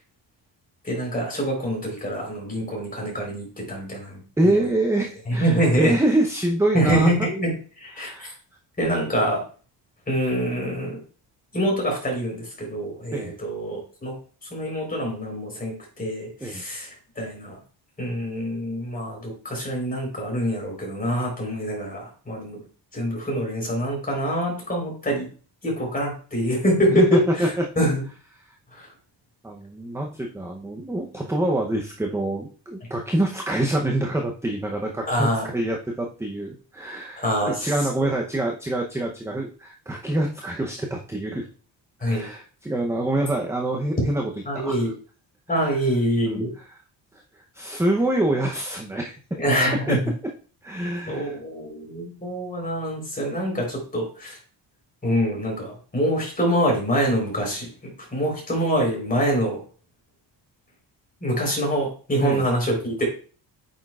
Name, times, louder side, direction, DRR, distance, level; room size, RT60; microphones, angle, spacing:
voice 1, 0.8-4.2 4.5-4.7 5.3-5.9 6.7-7.5 7.8-8.3 8.8-9.4 10.1-11.0 11.5-14.1 14.5-17.6 18.0-22.6 22.9-25.3 25.6-27.0 27.4-27.5 27.8-28.0 28.7-28.9 35.0-35.5 37.2-37.7 38.0-38.1 42.0-42.3 44.4-44.9 45.5-46.5 49.4-50.0 51.1-54.4 55.0-57.7 58.1-59.6 61.2-63.0, equal, 20° left, -1 dB, 3.8 m, -25 dB
voice 2, 4.4-7.1 7.9-8.4 13.1-13.4 16.4-16.6 26.9-27.7 28.3-28.5 29.4-41.5 42.0-44.9 45.5-45.8 46.2-46.8 47.1-49.4 49.9-50.0 50.6-51.4 62.2-62.5, right 1 dB, 5° right, 1 dB, 0.6 m, -26 dB
8.9 x 6.4 x 2.3 m, 0.38 s
cardioid pair, 155°, 46 cm